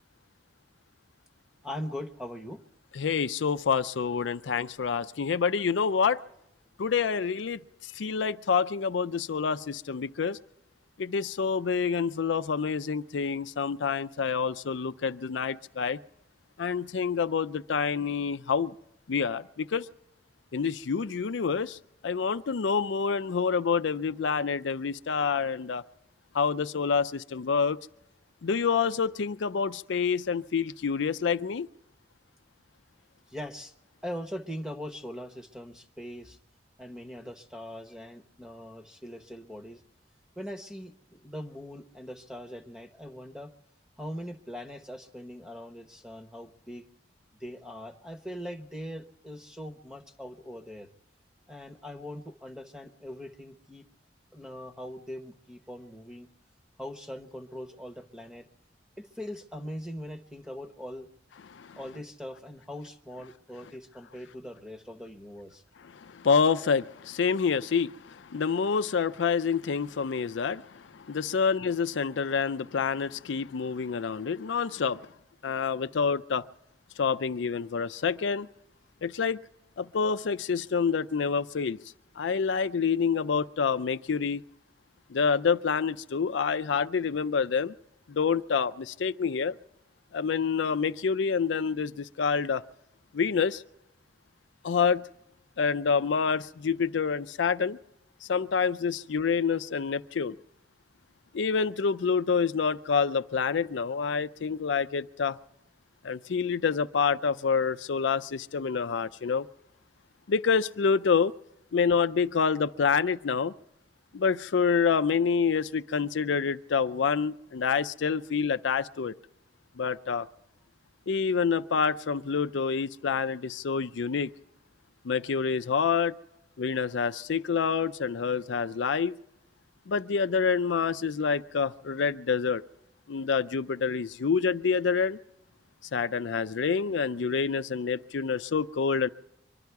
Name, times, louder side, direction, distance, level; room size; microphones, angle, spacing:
voice 1, 1.6-2.6 33.3-33.7 34.0-36.4 36.8-39.8 40.4-43.5 44.0-46.8 47.4-50.9 51.5-53.9 54.3-56.3 56.8-58.5 59.0-61.1 61.8-65.6, equal, 5° right, 1.0 m, -41 dB
voice 2, 3.0-6.2 6.8-10.4 11.0-16.0 16.6-18.7 19.1-19.9 20.5-21.8 22.0-25.8 26.3-27.8 28.4-31.7 61.5-61.8 65.9-75.1 75.4-76.4 77.0-78.5 79.0-79.4 79.8-81.8 82.2-84.4 85.1-87.7 88.1-89.5 90.1-92.6 93.1-93.6 94.6-95.0 95.6-97.8 98.2-100.4 101.3-105.4 106.0-109.5 110.3-111.3 111.7-113.5 114.1-119.1 119.8-120.3 121.1-124.3 125.0-126.2 126.6-129.2 129.9-132.6 133.1-135.2 135.9-139.1, left 5 dB, 80° left, 0.5 m, -27 dB
24.5 x 12.0 x 4.7 m
head